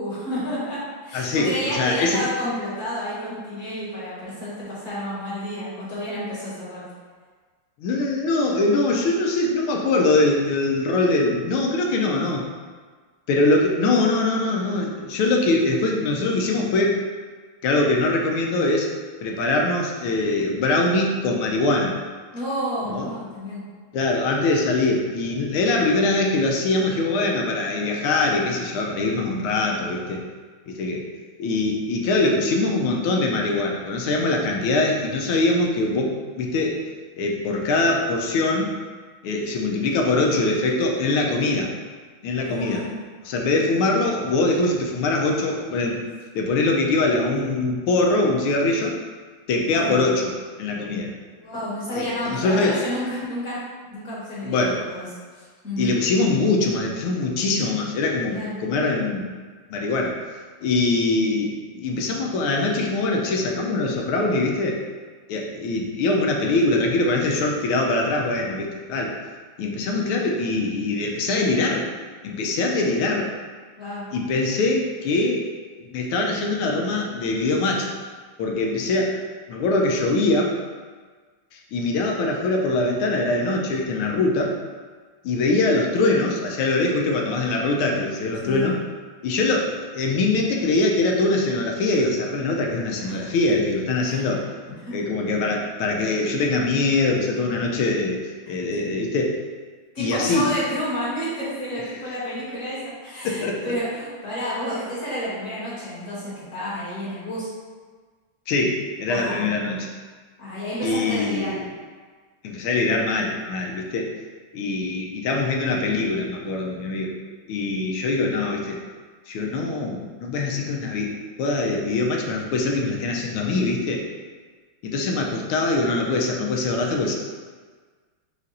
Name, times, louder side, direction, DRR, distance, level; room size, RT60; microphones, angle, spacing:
voice 1, 0.0-6.9 22.3-23.6 42.5-43.0 49.7-50.0 51.4-53.6 53.9-55.1 55.3-55.9 58.3-58.6 73.8-74.1 88.4-88.7 93.0-93.2 94.0-94.4 94.8-94.9 98.5-98.6 100.0-107.5 109.1-109.4 110.4-111.6, equal, 40° left, -9 dB, 1.9 m, -30 dB
voice 2, 1.1-2.2 7.8-12.4 13.3-17.0 17.6-18.9 19.2-22.0 22.9-23.1 23.9-30.2 30.7-31.0 31.4-36.1 36.4-36.8 37.2-38.7 39.2-41.7 42.2-42.9 43.2-46.0 46.3-48.9 49.5-50.3 50.6-51.1 51.9-52.8 54.4-54.8 55.8-59.3 59.7-60.1 60.6-64.8 65.3-69.1 69.6-71.9 72.2-73.3 74.1-75.5 75.9-77.9 78.4-80.5 81.5-84.5 85.2-88.8 89.2-94.4 94.9-98.2 98.5-99.4 100.0-100.5 103.2-103.6 108.5-109.9 110.8-111.7 112.4-114.1 114.5-117.1 117.5-118.8 119.3-124.0 124.8-127.1, left 2 dB, 80° left, 0 dB, 1.5 m, -23 dB
5.2 x 2.5 x 4.0 m, 1.5 s
omnidirectional pair, 2.3 m